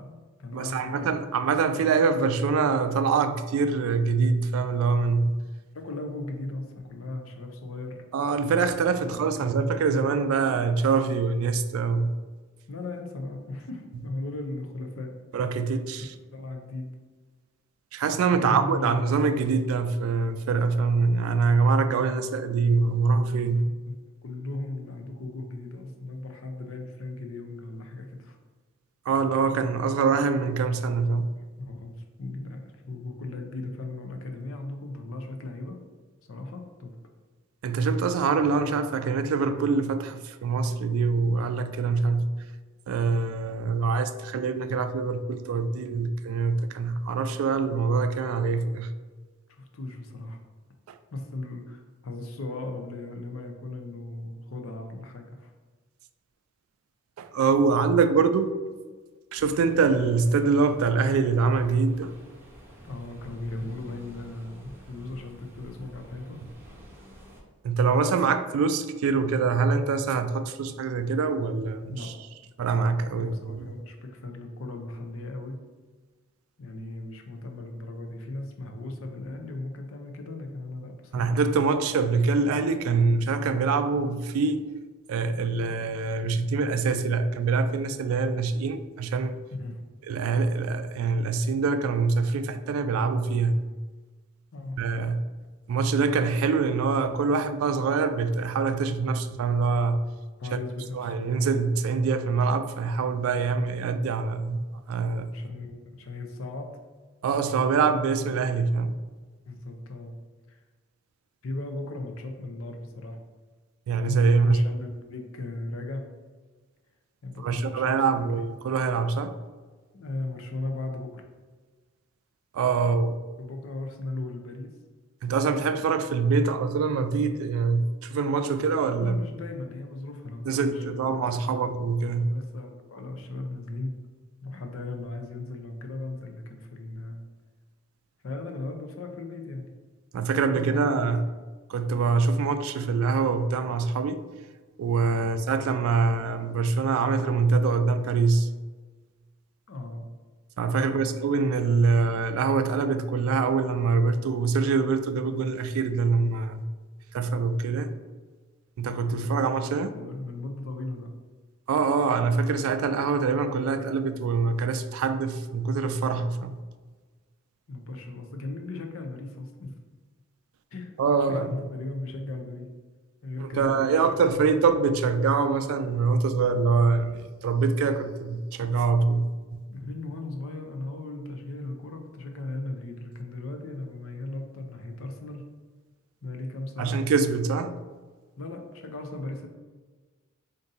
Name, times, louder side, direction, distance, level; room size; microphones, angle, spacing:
voice 1, 0.0-1.3 5.7-8.0 9.0-9.5 12.7-15.1 16.0-16.9 18.3-19.1 23.4-24.0 24.2-28.4 31.6-35.8 36.2-37.0 49.6-50.4 51.1-55.5 62.8-66.4 71.9-72.1 73.2-75.6 76.6-81.3 89.6-89.8 94.5-94.8 100.4-101.1 105.3-106.8 109.5-110.2 110.5-110.6 111.4-113.2 114.0-116.0 117.2-118.3 119.9-121.2 123.4-124.7 129.0-131.6 132.3-133.9 134.4-137.2 138.2-139.7 140.4-141.1 145.1-145.3 149.7-150.0 150.8-151.1 159.1-159.4 159.7-161.1 167.7-169.7 170.7-170.9 171.3-172.7 173.2-174.0 174.3-174.5 179.7-185.4 186.2-187.0 188.4-189.5, left 2 dB, 80° left, 0.6 m, -37 dB
voice 2, 0.5-5.4 8.1-12.1 15.3-16.1 17.9-23.6 29.1-31.3 37.6-42.3 42.9-48.9 57.2-58.5 59.3-62.1 67.6-72.1 72.6-73.7 81.1-84.7 85.1-89.4 90.1-93.6 94.8-95.2 95.7-100.0 100.9-104.6 104.9-105.3 107.2-108.9 113.9-114.6 117.4-119.3 122.5-123.2 125.2-129.2 130.5-132.3 140.1-141.2 141.7-144.2 144.8-148.5 150.6-156.6 157.1-157.9 158.8-159.9 161.7-166.5 171.0-171.5 173.4-179.6 186.8-187.7, right 4 dB, 90° right, 0.3 m, -24 dB
sound 1, 59.3-67.4, equal, 10° right, 0.6 m, -49 dB
3.9 x 2.6 x 3.9 m
head